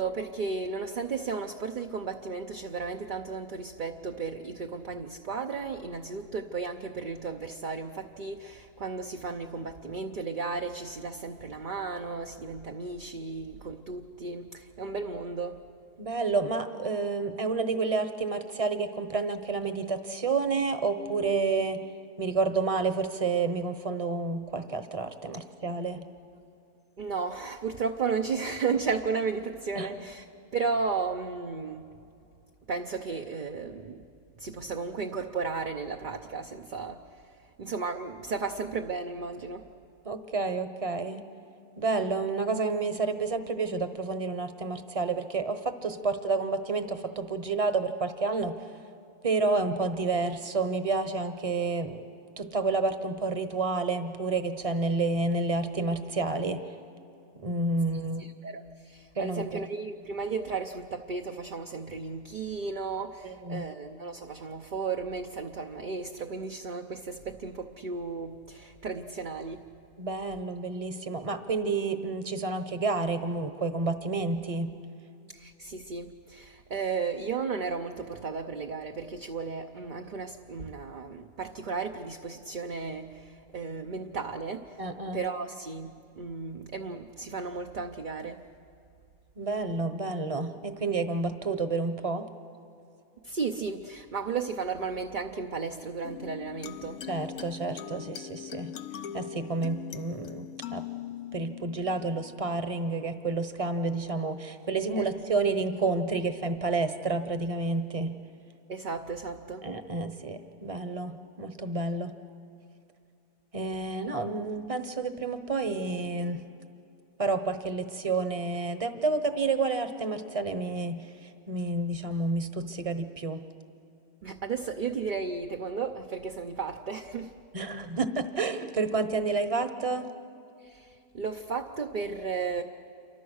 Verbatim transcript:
Perché nonostante sia uno sport di combattimento c'è veramente tanto tanto rispetto per i tuoi compagni di squadra innanzitutto e poi anche per il tuo avversario. Infatti quando si fanno i combattimenti o le gare ci si dà sempre la mano, si diventa amici con tutti, è un bel mondo. Bello, ma ehm, è una di quelle arti marziali che comprende anche la meditazione oppure mi ricordo male, forse mi confondo con qualche altra arte marziale? No, purtroppo non ci- non c'è alcuna meditazione, però mh, penso che eh, si possa comunque incorporare nella pratica senza, insomma, se fa sempre bene, immagino. Ok, ok. Bello, è una cosa che mi sarebbe sempre piaciuto approfondire un'arte marziale perché ho fatto sport da combattimento, ho fatto pugilato per qualche anno, però è un po' diverso, mi piace anche tutta quella parte un po' rituale pure che c'è nelle, nelle arti marziali. Sì, Mm, sì, è vero. che Ad non esempio, mi- noi prima di entrare sul tappeto facciamo sempre l'inchino, Mm. eh, non lo so, facciamo forme, il saluto al maestro, quindi ci sono questi aspetti un po' più tradizionali. Bello, bellissimo. Ma quindi mm, ci sono anche gare comunque, combattimenti? Sì, sì. Eh, io non ero molto portata per le gare perché ci vuole mm, anche una, s- una particolare predisposizione eh, mentale, Eh, eh. però sì, mm, e m- si fanno molto anche gare. Bello, bello. E quindi hai combattuto per un po'? Sì, sì, ma quello si fa normalmente anche in palestra durante l'allenamento. Certo, certo, sì, sì, sì. Eh sì, come mm, ah, per il pugilato e lo sparring, che è quello scambio, diciamo, quelle simulazioni di incontri che fai in palestra praticamente. Esatto, esatto. Eh, eh, sì, bello, molto bello. Eh, no, mm, penso che prima o poi farò qualche lezione. De- devo capire quale arte marziale mi, mi, diciamo, mi stuzzica di più. Adesso io ti direi taekwondo perché sono di parte. Per quanti anni l'hai fatto? L'ho fatto per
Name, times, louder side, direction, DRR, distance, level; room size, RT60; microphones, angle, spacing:
voice 1, 0.0-15.7 27.0-30.2 30.5-31.9 32.7-34.0 34.4-37.0 37.6-39.7 58.2-69.7 75.3-88.4 93.2-97.1 104.9-105.1 108.7-109.7 124.2-127.3 130.6-132.6, right 5 dB, 40° right, 3 dB, 0.8 m, -34 dB
voice 2, 16.0-21.8 22.2-26.1 29.7-29.9 40.0-41.2 41.8-48.6 49.2-52.0 52.4-56.6 57.4-58.3 59.1-59.7 63.2-63.7 70.0-74.7 84.8-85.2 89.4-92.3 97.1-98.7 99.1-100.8 101.3-108.1 109.6-112.1 113.5-116.4 117.2-123.4 127.5-130.1, right 3 dB, 25° right, 9 dB, 1.1 m, -30 dB
sound 1, 96.0-103.0, left 10 dB, 75° left, 1.3 m, -41 dB
28.0 x 24.5 x 6.5 m, 2.6 s
omnidirectional pair, 1.5 m